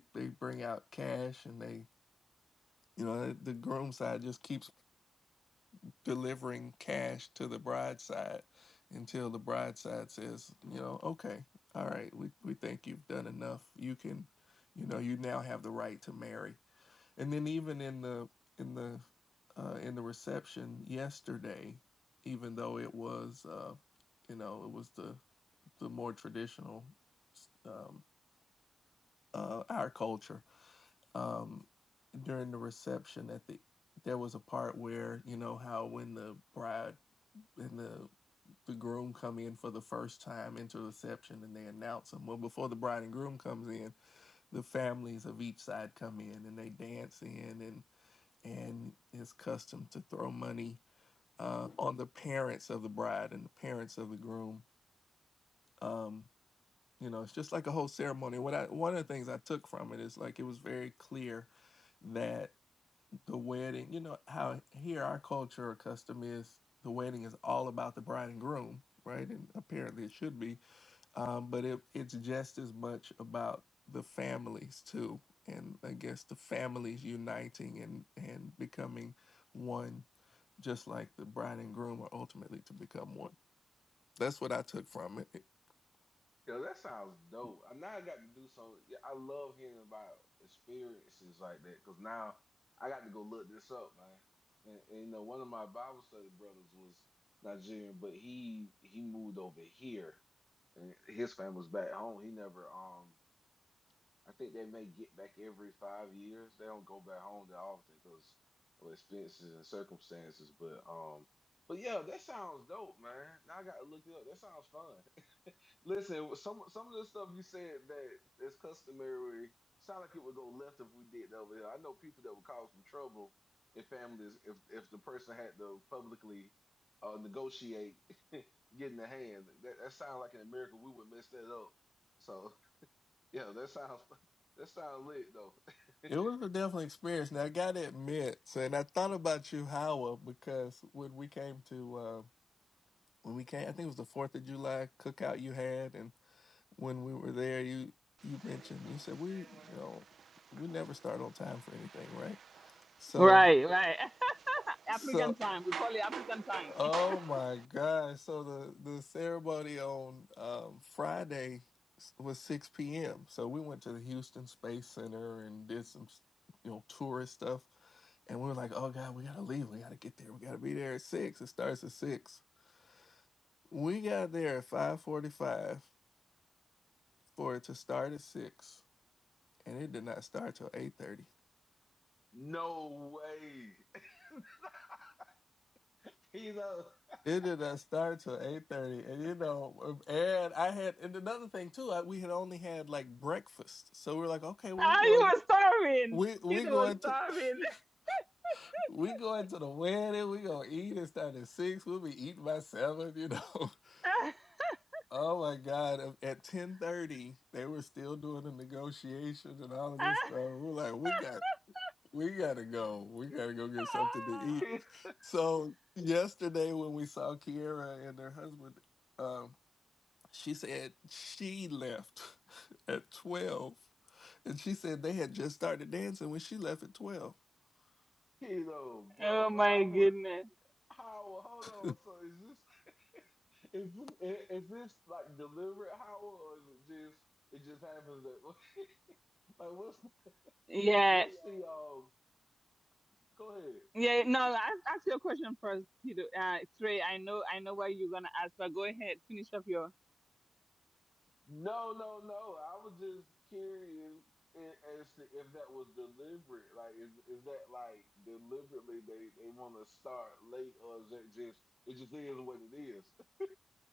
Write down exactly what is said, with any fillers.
they bring out cash and they, you know, the groom side just keeps delivering cash to the bride side until the bride side says, you know, okay, all right, we, we think you've done enough. You can, you know, you now have the right to marry. And then even in the in the uh, in the reception yesterday, even though it was, uh, you know, it was the the more traditional, um, uh, our culture. Um, during the reception, at the there was a part where, you know, how when the bride and the the groom come in for the first time into the reception and they announce them. Well, before the bride and groom comes in, the families of each side come in and they dance in, and and it's custom to throw money uh, on the parents of the bride and the parents of the groom. Um, you know, it's just like a whole ceremony. What I one of the things I took from it is like it was very clear that the wedding, you know, how here our culture or custom is the wedding is all about the bride and groom, right? And apparently it should be, um, but it, it's just as much about the families too, and I guess the families uniting and and becoming one, just like the bride and groom are ultimately to become one. That's what I took from it. Yo, that sounds dope. I now I got to do some. Yeah, I love hearing about experiences like that because now I got to go look this up, man. And, and you know, one of my Bible study brothers was Nigerian, but he he moved over here, and his family was back home. He never um. I think they may get back every five years. They don't go back home that often because of expenses and circumstances. But um, but yeah, that sounds dope, man. Now I got to look it up. That sounds fun. Listen, some some of the stuff you said that is customary sound like it would go left if we did that over here. I know people that would cause some trouble in families if if the person had to publicly uh, negotiate getting the hand. That that sounds like in America we would mess that up. So yeah, that sounds that sounds lit though. It was a definitely experience. Now I gotta admit, so, and I thought about you, Howard, because when we came to uh, when we came, I think it was the Fourth of July cookout you had, and when we were there, you you mentioned you said we you know we never start on time for anything, right? So Right, right. African so time. We call it African time. oh my gosh, so the the ceremony on um, Friday was six p.m. So we went to the Houston Space Center and did some, you know, tourist stuff. And we were like, oh, God, we got to leave. We got to get there. We got to be there at six. It starts at six. We got there at five forty-five for it to start at six. And it did not start till eight thirty. No way. You know. It did not start till eight thirty, and you know, and I had, and another thing too, I, we had only had like breakfast, so we were like, okay, we Ah, you going, were starving. we we You were going to, starving. we going to the wedding, we gonna eat. It started at six. We'll be eating by seven, you know. Oh my God! At ten thirty, they were still doing the negotiations and all of this stuff. We were like, we got. We gotta go. We gotta go get something to eat. So yesterday when we saw Kiera and her husband, um, she said she left at twelve. And she said they had just started dancing when she left at twelve. You know, Oh bro, my Howard, goodness. Howard, hold on. So is this is this, is this like deliberate, Howard, or is it just it just happens that like what's Yeah, what's the um? Go ahead. yeah. No, ask, ask your question first, Peter. Uh, Trey, I know, I know what you're gonna ask, but go ahead, finish up your. No, no, no. I was just curious a- as to if that was deliberate. Like, is is that like deliberately they they want to start late, or is that just it just is what it is?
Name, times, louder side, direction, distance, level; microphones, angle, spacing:
voice 1, 0.0-1.9 3.0-4.7 5.8-11.4 11.7-14.3 14.7-18.3 18.6-19.1 19.6-21.8 22.2-23.8 24.3-25.2 25.8-26.9 27.4-28.0 29.3-31.6 32.1-33.6 34.0-37.0 37.3-38.1 38.7-47.8 48.4-50.8 51.4-54.6 55.8-56.2 57.0-62.5 63.3-66.5 66.8-73.6 73.9-75.2 75.5-80.0 80.6-83.3 84.2-85.4 136.1-142.3 143.2-147.9 148.2-150.0 150.5-153.4 154.9-155.4 156.7-161.6 162.0-166.2 166.6-172.4 172.8-173.2 173.7-175.9 177.4-178.8 179.7-181.3 187.3-195.3 196.1-197.8 198.1-198.2 198.5-204.1 205.1-211.4 212.1-214.6 215.3-218.7 219.2-219.5 220.3-223.7 224.1-227.3 231.6-232.0, left 5 dB, 60° left, 1.4 m, -40 dB
voice 2, 86.5-92.4 92.8-94.2 94.6-97.0 97.4-100.2 100.8-103.1 104.3-108.3 108.8-111.3 111.7-119.5 119.8-123.3 123.7-126.5 127.0-131.7 132.2-132.6 133.3-134.2 134.6-136.1 182.3-185.4 186.0-187.3 187.6-187.8 213.3-213.5 214.6-215.3 228.4-230.1 230.9-237.2 237.5-239.0 239.6-240.1 241.1-242.1 243.4-243.9 251.5-254.2 254.5-261.6 261.9-263.1 263.4-263.6, left 2 dB, 25° left, 2.0 m, -48 dB
sound 1, 148.2-157.7, right 7 dB, 70° right, 1.4 m, -49 dB
voice 3, 153.2-156.7 194.8-196.2 196.5-197.7 198.1-199.2 204.0-205.0 210.0-210.3 211.0-211.9 213.8-214.5 229.2-230.4 240.7-241.3 244.0-249.9, right 1 dB, 10° right, 0.7 m, -31 dB
supercardioid pair, 45°, 0 cm